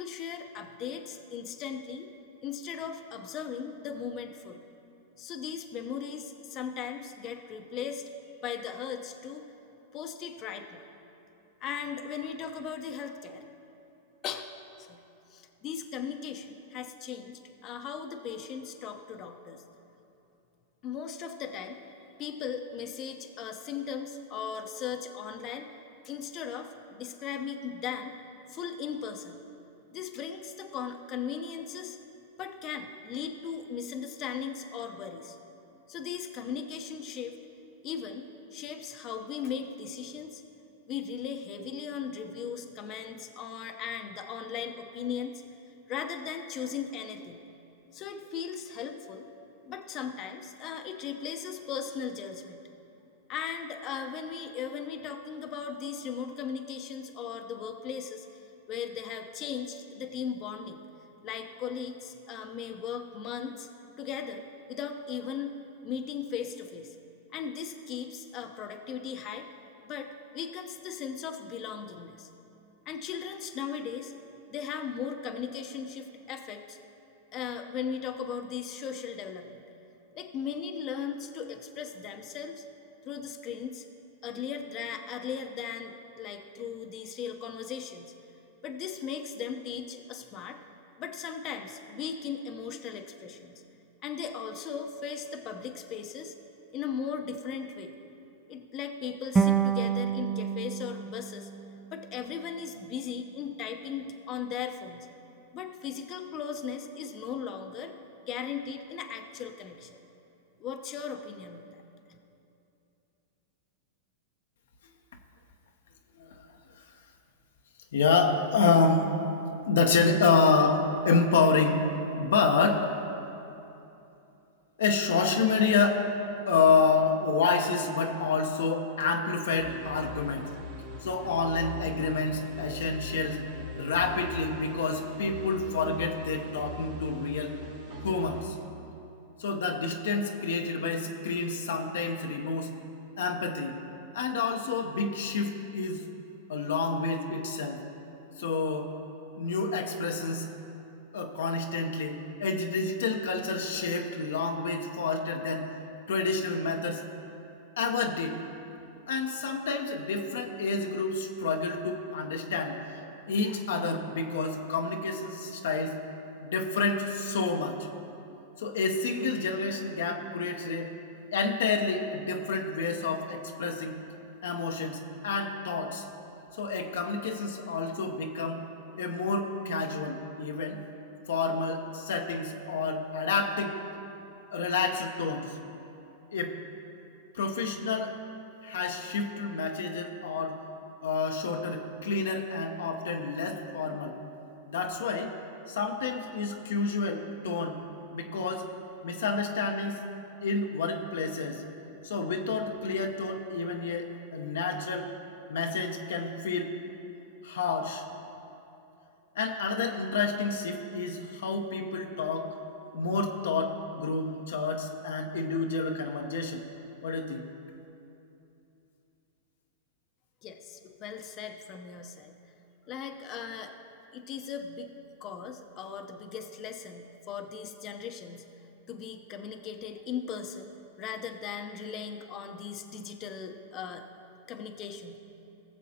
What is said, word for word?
Share updates instantly instead of observing the moment full. So these memories sometimes get replaced by the urge to post it right now. And when we talk about the healthcare, this communication has changed uh, how the patients talk to doctors. Most of the time, people message uh, symptoms or search online instead of describing them full in person. This brings the con- conveniences but can lead to misunderstandings or worries. So, this communication shift even shapes how we make decisions. We rely heavily on reviews, comments, or, and the online opinions rather than choosing anything. So it feels helpful, but sometimes uh, it replaces personal judgment. And uh, when we uh, when we talking about these remote communications or the workplaces where they have changed the team bonding, like colleagues uh, may work months together without even meeting face to face, and this keeps uh, productivity high, but weakens the sense of belongingness. And childrens nowadays they have more communication shift effects uh, when we talk about these social development. Like many learns to express themselves through the screens earlier than earlier than like through these real conversations. But this makes them teach a smart but sometimes weak in emotional expressions. And they also face the public spaces in a more different way. It like people sit together in cafes or buses, but everyone is busy in typing on their phones. But physical closeness is no longer guaranteed in an actual connection. What's your opinion on that? Yeah, um, that's it, uh, empowering. But a social media uh, voices, but also amplified arguments. So online agreements essentials rapidly because people forget they're talking to real humans. So the distance created by screens sometimes removes empathy. And also big shift is a language itself. So new expressions uh, constantly. A digital culture shaped language faster than traditional methods ever did. And sometimes different age groups struggle to understand each other because communication styles different so much. So a single generation gap creates a entirely different ways of expressing emotions and thoughts. So a communications also become a more casual, even formal settings or adapting relaxed tones. A professional has shifted messages or uh, shorter, cleaner, and often less formal. That's why sometimes is casual tone because misunderstandings in workplaces. So without clear tone, even a natural message can feel harsh. And another interesting shift is how people talk more thought, group charts, and individual conversation. What do you think? Yes, well said from your side. Like, uh, it is a big cause or the biggest lesson for these generations to be communicated in person rather than relying on these digital uh, communication.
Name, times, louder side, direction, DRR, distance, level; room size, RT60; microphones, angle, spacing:
voice 1, 0.0-2.1 2.4-4.6 5.2-8.0 8.4-9.4 9.9-10.8 11.6-13.4 14.2-14.5 14.8-15.0 15.3-19.6 20.8-21.8 22.2-25.7 26.0-28.1 28.5-29.4 29.9-32.0 32.4-35.4 35.9-37.4 37.8-40.4 40.9-45.4 45.9-47.4 47.9-49.2 49.7-52.6 53.3-60.8 61.2-63.7 64.0-64.4 64.7-65.5 65.8-66.9 67.3-69.5 69.8-72.3 72.9-74.1 74.5-76.8 77.3-79.6 80.1-82.6 83.0-83.8 84.2-88.1 88.6-90.6 91.0-93.6 94.0-96.3 96.7-97.9 98.5-101.5 101.9-105.1 105.5-107.9 108.2-110.0 110.6-111.7 220.4-222.3 222.9-223.7 224.1-224.9 225.2-228.5 228.9-230.7 231.0-234.1 234.5-235.2, left 7 dB, 40° left, 4 dB, 0.8 m, -38 dB
sound 1, 99.4-102.5, right 7 dB, 15° right, 0.4 m, -29 dB
voice 2, 117.9-119.1 119.7-121.9 122.2-122.9 124.8-126.0 126.5-130.5 131.0-133.4 133.7-137.6 138.0-138.6 139.4-142.7 143.2-143.8 144.1-146.0 146.5-147.8 148.4-148.9 149.4-150.5 151.1-155.7 156.1-157.0 157.8-158.4 159.1-162.8 163.3-165.9 166.4-167.8 168.6-170.9 171.3-174.0 174.4-176.0 176.6-178.6 179.0-180.8 181.3-183.8 184.5-185.5 186.3-186.5 187.3-188.1 188.6-190.6 191.0-194.1 194.7-195.3 195.7-197.8 198.1-198.7 199.0-200.0 200.4-201.6 202.0-205.1 205.5-206.7 207.4-208.0 209.4-212.5 212.9-216.6 217.0-217.4, left 4 dB, 75° left, 3 dB, 0.9 m, -28 dB
sound to run, 129.5-138.4, left 1 dB, 70° right, 2.2 m, -41 dB
19.0 x 7.3 x 2.9 m, 2.9 s
hypercardioid pair, 110°, 0 cm